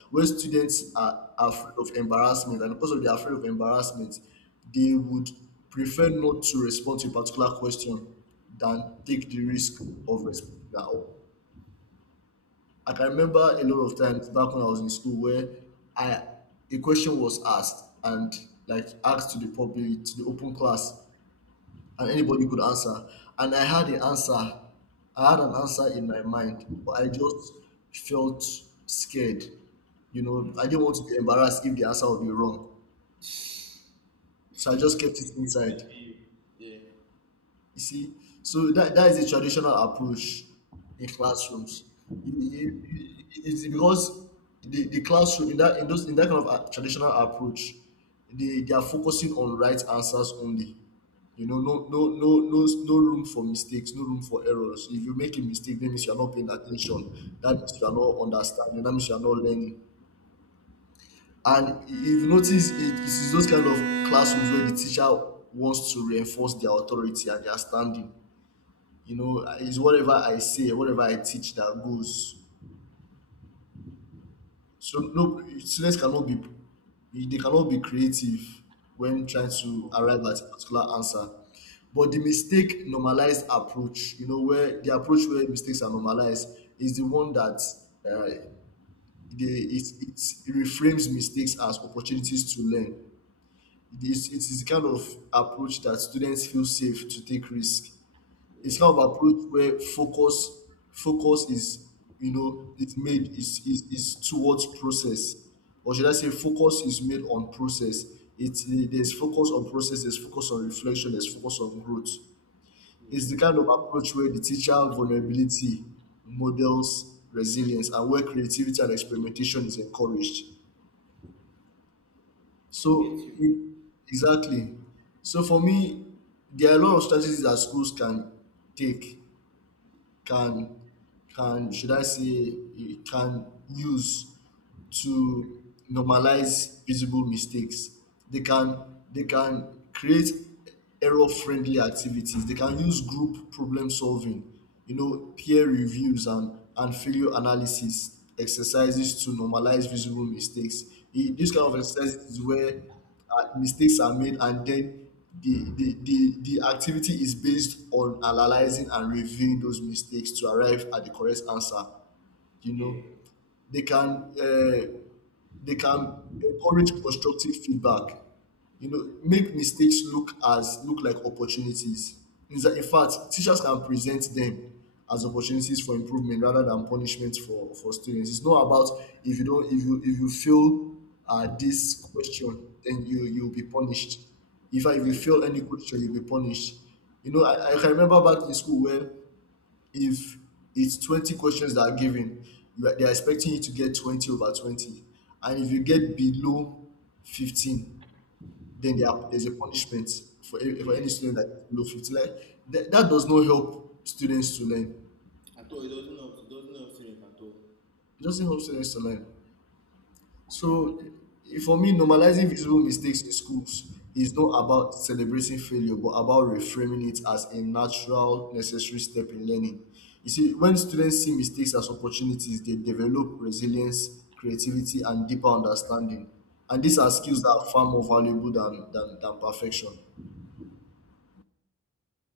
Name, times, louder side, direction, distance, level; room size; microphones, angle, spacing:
voice 1, 0.1-4.2 4.7-5.3 5.7-8.0 8.5-9.7 10.1-10.2 10.7-11.0 12.9-15.5 16.0-16.2 16.7-17.7 18.0-20.9 22.0-23.0 23.4-24.5 25.2-26.5 26.9-27.3 28.0-28.6 28.9-29.5 30.1-32.6 34.6-35.7 37.8-38.1 38.4-40.3 41.0-41.8 42.4-42.7 43.3-44.1 44.6-47.7 48.3-50.7 51.4-57.0 57.4-59.7 61.4-68.1 69.1-72.3 74.8-76.4 77.1-78.5 79.0-80.4 80.7-81.3 81.6-86.5 86.8-87.7 88.0-88.4 89.3-92.9 93.9-97.8 98.6-100.5 101.0-101.8 102.2-102.6 103.0-105.3 105.8-108.0 108.4-112.2 113.1-115.8 116.3-117.0 117.3-120.4 122.7-123.5 124.1-124.7 125.2-126.0 126.5-128.2 128.8-129.1 130.3-130.7 131.3-134.2 134.9-135.5 135.9-137.9 138.3-139.7 139.9-140.4 141.0-144.4 144.9-146.5 146.8-148.1 148.4-150.8 151.1-152.7 153.3-154.9 155.3-161.9 162.6-163.0 163.7-164.9 165.6-166.1 166.4-168.0 168.8-172.1 172.5-174.6 175.1-179.0 179.2-180.8 181.3-181.8 182.2-182.6 182.8-184.2 184.7-186.7 187.2-189.1 189.9-190.3 190.7-192.3 192.8-195.0 195.4-196.7 197.3-197.9 198.8-200.2 200.5-202.3 202.7-203.7 204.1-204.9 208.2-209.2 210.5-211.1 211.5-213.8 214.2-219.8 220.2-224.1 224.4-226.2 226.7-229.9, left 3 dB, 80° left, 1.6 m, -25 dB
voice 2, 9.5-9.9 10.2-10.6 10.9-11.0 11.5-11.6 13.5-13.6 21.7-21.8 26.7-26.9 27.2-27.3 30.4-30.6 33.2-34.0 34.5-34.9 35.4-36.1 36.6-36.8 40.0-40.1 40.7-41.0 42.1-42.8 44.6-44.8 55.9-56.1 56.8-57.3 57.9-58.0 58.6-58.7 71.9-72.0 72.3-72.8 73.3-73.5 73.7-74.2 79.5-80.0 87.1-87.2 88.4-88.6 88.9-89.4 98.5-98.8 101.0-101.1 102.3-102.4 103.1-103.3 113.0-113.4 121.1-121.4 122.8-123.4 134.7-134.9 136.0-136.2 151.3-151.8 152.7-153.0 156.0-156.1 162.7-163.1 164.6-164.7 165.5-166.4 166.8-167.0 167.8-167.9 181.4-181.5 182.0-182.4 183.1-183.6 185.0-185.4 197.6-197.7 198.4-199.1 199.6-199.7 200.8-201.1 205.6-207.6 210.5-210.6 213.0-213.1 213.7-214.4 226.8-227.1 229.5-230.7, right 1 dB, 25° right, 7.7 m, -45 dB
Bowed string instrument, 61.9-65.1, right 6 dB, 75° right, 1.5 m, -29 dB
28.0 x 27.5 x 5.3 m
head